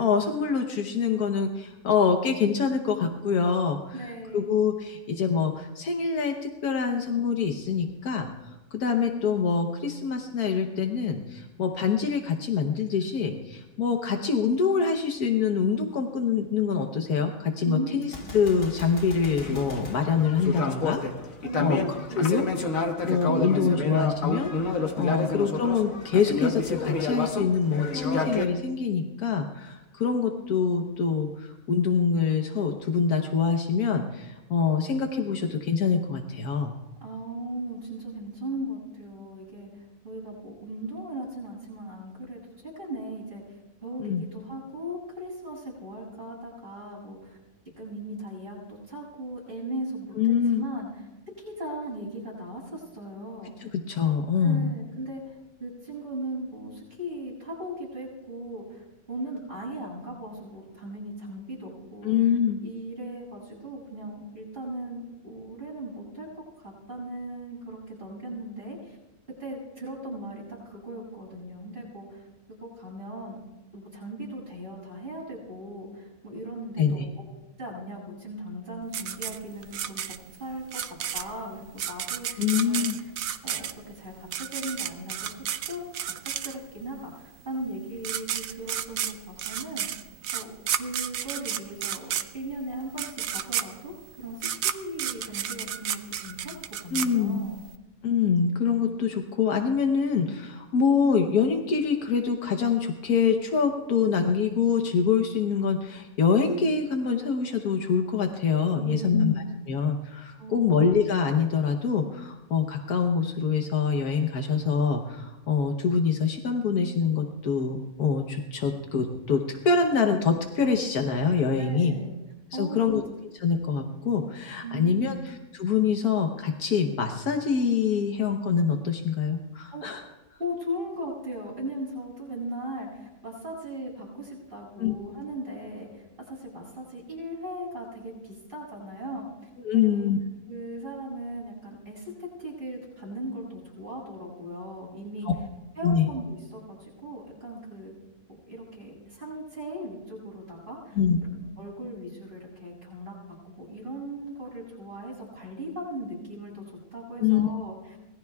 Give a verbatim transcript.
어 선물로 주시는 거는 어 꽤 괜찮을 것 같고요. 네. 그리고 이제 뭐 생일날 특별한 선물이 있으니까 그다음에 또 뭐 크리스마스나 이럴 때는 뭐 반지를 같이 만들듯이 뭐 같이 운동을 하실 수 있는 운동권 끊는 건 어떠세요? 같이 뭐 음. 테니스 장비를 뭐 마련을 Su 한다든가. transporte. Y 어 también quisiera 그것도 mencionarte que 어 acabo de 운동을 mencionar a un- 좋아하시면 uno de los 어 pilares de 그리고 nosotros 그러면 anterior 계속해서 또 decirte 같이 할 수 Villalbazo, 있는 뭐 취미 ya 생활이 que 생기니까 그런 것도 또 운동을 서 두 분 다 좋아하시면 어 생각해 보셔도 괜찮을 것 같아요. 아 진짜 괜찮은 것 같아요. 이게 저희가 뭐 운동을 하진 않지만 안 그래도 최근에 이제 음. 겨울이기도 하고 '크리스마스에 뭐 할까?' 하다가 뭐 지금 이미 다 예약도 차고 애매해서 못 음. 했지만 스키장 얘기가 나왔었어요. 그쵸, 그쵸. 어. 네. 근데 그 친구는 뭐 스키 타고 오기도 했고 저는 아예 안 가 봐서 뭐 당연히 장비도 없고 음. 이래 가지고 그냥 일단은 '올해는 못할 것 같다.'는 그렇게 넘겼는데 그때 들었던 말이 딱 그거였거든요. 근데 뭐 그거 가면 뭐 장비도 대여 다 해야 되고 뭐 이러는데 "너 네네. 없지 않냐."고 "지금 당장 준비하기는 조금 벅찰 것 같다." 그리고 "나도 지금은 음. 어 그렇게 잘 갖춰지는 게 아니라서 조금 갑작스럽긴 하다."라는 얘기를 들었던 거 봐서는 어 그거를 위해서 일 년에 한 번씩 가더라도 그런 스키 장비 같은 것도 괜찮을 것 음. 같네요. 음 그런 것도 좋고 아니면은 뭐 연인끼리 그래도 가장 좋게 추억도 남기고 즐거울 수 있는 건 여행 계획 한번 세우셔도 좋을 것 같아요, 예산만 음. 맞으면. 꼭 어. 멀리가 아니더라도 뭐 가까운 곳으로 해서 여행 가셔서 어 두 분이서 시간 보내시는 것도 어 좋죠. 그 또 특별한 날은 더 특별해지잖아요, 여행이. 네. 그래서 그런 것도 어. 괜찮을 것 같고 아니면 음. 두 분이서 같이 마사지 회원권은 어떠신가요? 어. 어 좋은 것 같아요. 왜냐면 저도 맨날 마사지 받고 음. 싶다고 하는데 아 사실 마사지 일 회가 되게 비싸잖아요. 그리고 음. 그 사람은 약간 에스테틱을 받는 걸 더 좋아하더라고요. 이미 어 네네. 회원권도 있어 가지고 약간 그 뭐 이렇게 상체 위쪽으로다가 음. 이렇게 얼굴 위주로 이렇게 경락받고 뭐 이런 거를 좋아해서 관리받는 느낌을 더 좋다고 음. 해서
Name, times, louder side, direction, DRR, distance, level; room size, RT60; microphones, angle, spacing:
voice 1, 0.0-21.0 21.6-22.5 23.0-24.5 25.0-36.8 44.0-44.2 50.2-50.6 53.6-54.7 62.0-62.6 76.8-77.1 82.4-83.0 96.9-97.4 98.0-109.3 109.7-121.9 122.5-123.0 123.3-130.0 134.8-134.9 139.6-140.2 145.2-145.3 145.8-146.1 150.9-151.2 157.2-157.5, left 6 dB, 85° left, 4 dB, 1.5 m, -25 dB
voice 2, 3.9-4.5 17.6-18.4 21.4-22.5 23.0-23.8 25.1-25.6 37.0-47.4 47.8-50.9 51.4-53.7 54.4-69.0 69.4-73.4 73.7-77.2 77.6-80.0 80.4-83.1 83.4-90.1 90.3-97.6 108.7-109.4 110.4-110.7 121.5-122.1 122.5-123.0 124.6-125.2 129.7-129.9 130.4-140.1 140.5-145.3 145.8-147.9 148.3-158.0, right 1 dB, 35° right, -3 dB, 7.7 m, -38 dB
Gunshot gunfire, 18.0-21.1, left 2 dB, 40° left, 1.6 m, -42 dB
sound 1, 19.4-28.5, left 3 dB, 65° left, 1.7 m, -30 dB
sound 2, 78.9-86.9 87.7-87.8 88.0-97.7, right 9 dB, 70° right, 1.1 m, -32 dB
25.0 x 20.5 x 2.3 m, 1.0 s
omnidirectional pair, 1.6 m